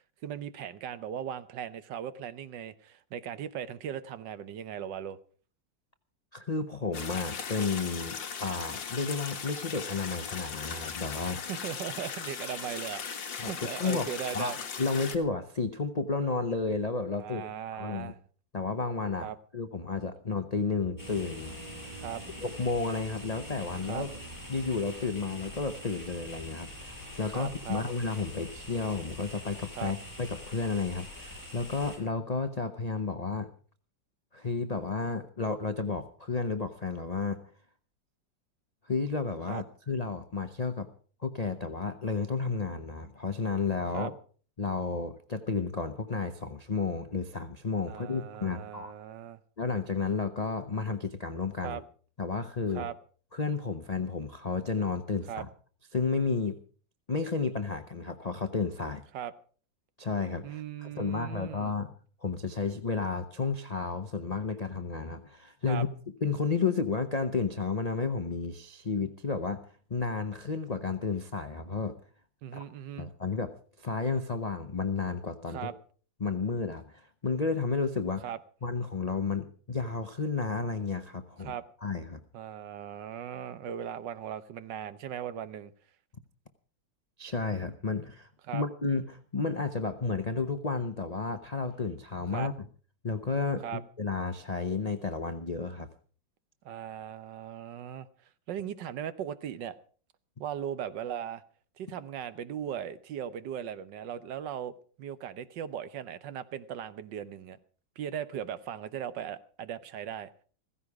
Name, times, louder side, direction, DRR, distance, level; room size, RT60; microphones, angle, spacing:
voice 1, 0.2-5.2 11.5-14.6 17.2-18.2 19.2-19.4 22.0-22.2 23.8-24.1 27.3-27.8 29.8-29.9 39.5-39.6 43.9-44.1 47.9-49.4 51.6-51.8 52.7-52.9 55.3-55.4 59.1-59.3 60.4-61.8 65.7-65.8 72.4-73.1 75.5-75.7 78.2-78.4 81.4-81.6 82.3-85.7 88.5-88.7 92.3-92.5 93.6-93.8 96.6-98.1 98.5-99.8 100.4-101.4 101.8-107.6 108.0-110.3, right 9 dB, 70° right, 14 dB, 1.5 m, -38 dB
voice 2, 6.3-11.4 13.4-13.5 13.8-14.1 14.3-14.5 14.8-18.1 18.5-21.6 22.4-24.2 24.5-33.5 34.3-37.4 38.8-40.9 41.2-44.1 44.6-48.9 49.6-51.8 52.2-52.9 53.3-55.5 55.9-56.6 57.1-59.0 60.0-61.9 62.2-65.9 66.2-72.0 72.5-72.6 73.0-75.7 76.2-78.3 78.6-81.5 81.8-82.2 87.2-92.5 93.0-95.9, left 4 dB, 50° left, 8 dB, 0.4 m, -32 dB
sound 1, 6.9-15.2, left 6 dB, 75° left, 2.3 m, -38 dB
sound 2, 20.8-29.5, right 3 dB, 20° right, 1.9 m, -50 dB
sound 3, 21.0-32.0, left 1 dB, 10° left, 6.5 m, -45 dB
15.5 x 15.5 x 4.8 m, 0.42 s
omnidirectional pair, 2.0 m